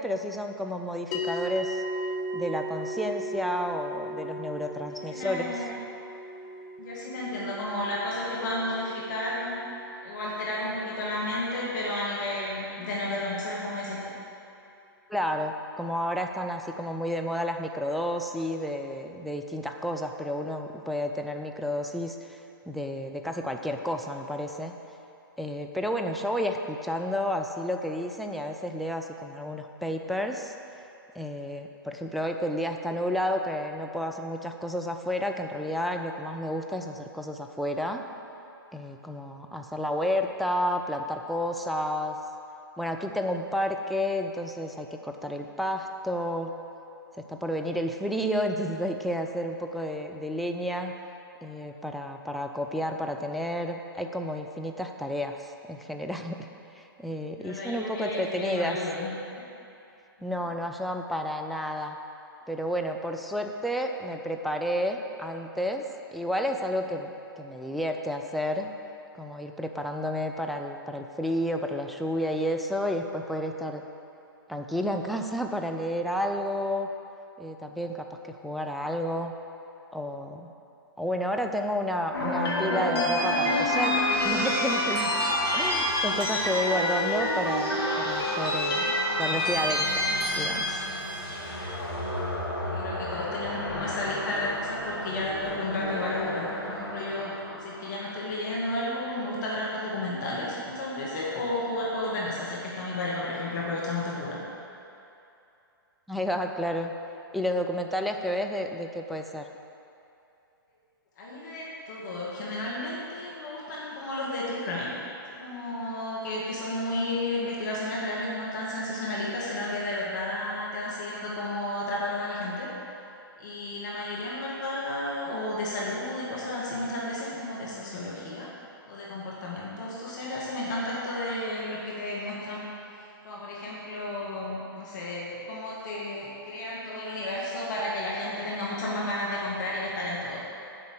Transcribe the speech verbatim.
pero sí son como modificadores de la conciencia o de los neurotransmisores. Ya, ya sí te entiendo, como las cosas que puedan modificar o alterar un poquito la mente, pero a nivel de neurotransmisores, como dices tú. Claro, como ahora están así como muy de moda las microdosis de, de distintas cosas, pero uno puede tener microdosis de, de casi cualquier cosa, me parece. Eh, pero bueno, yo voy escuchando así lo que dicen y a veces leo así como algunos papers. Eh, por ejemplo, hoy que el día está nublado, que no puedo hacer muchas cosas afuera, que en realidad lo que más me gusta es hacer cosas afuera, eh, como hacer la huerta, plantar cosas. Bueno, aquí tengo un parque, entonces hay que cortar el pasto, se está por venir el frío, entonces hay que hacer un poco de, de leña eh, para, para acopiar, para tener. Hay como infinitas tareas en general eh, y Pero la son un poco lluvia y el frío no entretenidas. ayudan. No, no ayudan para nada. Pero bueno, por suerte me preparé antes. Igual es algo que, que me divierte hacer, como ir preparándome para el, para el frío, para la lluvia y eso, y después poder estar tranquila en casa para leer algo, eh, también capaz que jugar a algo. O, o bueno, ahora tengo una, una pila de ropa para coser, por ejemplo. Son cosas que voy guardando para, para hacer eh, cuando estoy adentro, digamos. Qué bueno que tenés tener como esa lista de cosas porque ya después con un rato igual aburre. Por ejemplo, yo, si es que ya no estoy leyendo algo, me gusta ver hartos documentales muchas veces o jugar juegos de mesa. Si es que está mi pareja, por ejemplo, aprovechamos de jugar. Ahí va, claro. ¿Y los documentales que ves de, de qué puede ser? Hay de todo. Generalmente me gustan como los de True Crime, así como que, que son muy de investigaciones reales, no tan sensacionalistas, sino que de verdad te van siguiendo cómo atraparon a la gente. Y la mayoría en verdad, o de salud y cosas así, muchas veces como de sociología o de comportamientos sociales. Así me encanta esto de los que te muestran, como por ejemplo, no sé, cómo te crean todo el universo para que la gente tenga muchas más ganas de comprar y gastar en todo.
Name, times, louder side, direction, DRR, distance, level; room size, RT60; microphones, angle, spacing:
voice 1, 0.0-1.8 2.3-5.5 15.1-22.4 22.7-24.7 25.4-30.5 31.1-38.0 38.7-42.2 42.8-46.5 47.3-50.9 51.4-56.5 56.7-58.8 60.2-62.0 62.5-65.8 66.1-68.7 69.1-73.8 74.5-76.9 77.4-79.3 79.9-80.5 81.0-83.9 84.2-85.1 85.5-90.0 90.3-90.8 106.1-106.9 107.3-109.5, equal, ahead, 3 dB, 0.4 m, -31 dB
sound 1, 1.1-11.7, equal, 30° left, 1.0 m, -37 dB
voice 2, 5.1-5.7 6.8-9.6 10.0-14.1 57.4-59.1 92.6-97.3 97.6-104.4 111.2-114.9 115.4-122.7 123.4-128.5 128.9-132.6 133.2-140.4, left 1 dB, 50° left, -5 dB, 1.9 m, -32 dB
sound 2, 82.1-98.3, left 1 dB, 90° left, 1.8 m, -28 dB
7.7 x 5.3 x 7.5 m, 2.7 s
figure-of-eight pair, 125°, 12 cm